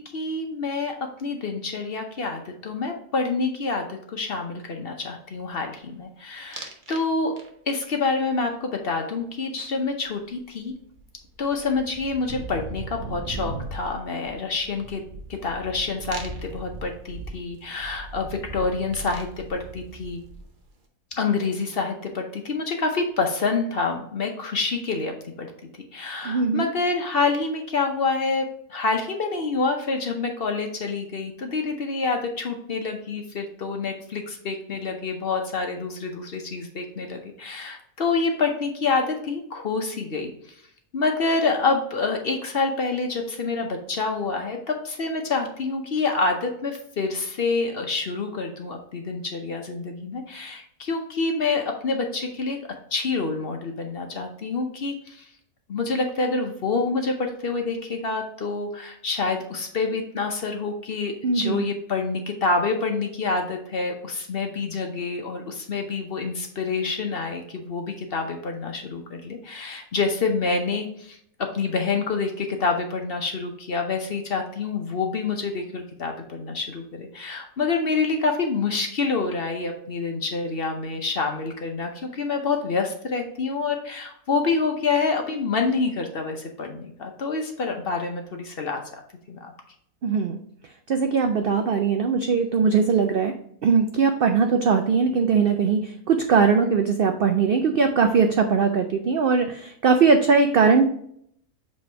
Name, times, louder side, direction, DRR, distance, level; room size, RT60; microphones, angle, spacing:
voice 1, 0.1-7.3 7.7-10.8 11.4-15.0 15.3-20.2 21.1-25.5 25.9-40.5 40.9-52.6 52.9-55.3 55.7-88.8 89.3-89.5, left 4 dB, 50° left, 3 dB, 0.8 m, -27 dB
Rock with Tempo and Pitch Change, 6.5-7.1 7.4-7.8 10.3-10.4 10.6-20.7, right 2 dB, 40° right, 0.8 m, -38 dB
voice 2, 26.2-26.7 61.2-61.7 90.0-90.4 90.9-93.3 93.6-100.8, right 5 dB, 75° right, 5 dB, 0.5 m, -20 dB
7.1 x 3.1 x 4.3 m, 0.67 s
omnidirectional pair, 1.5 m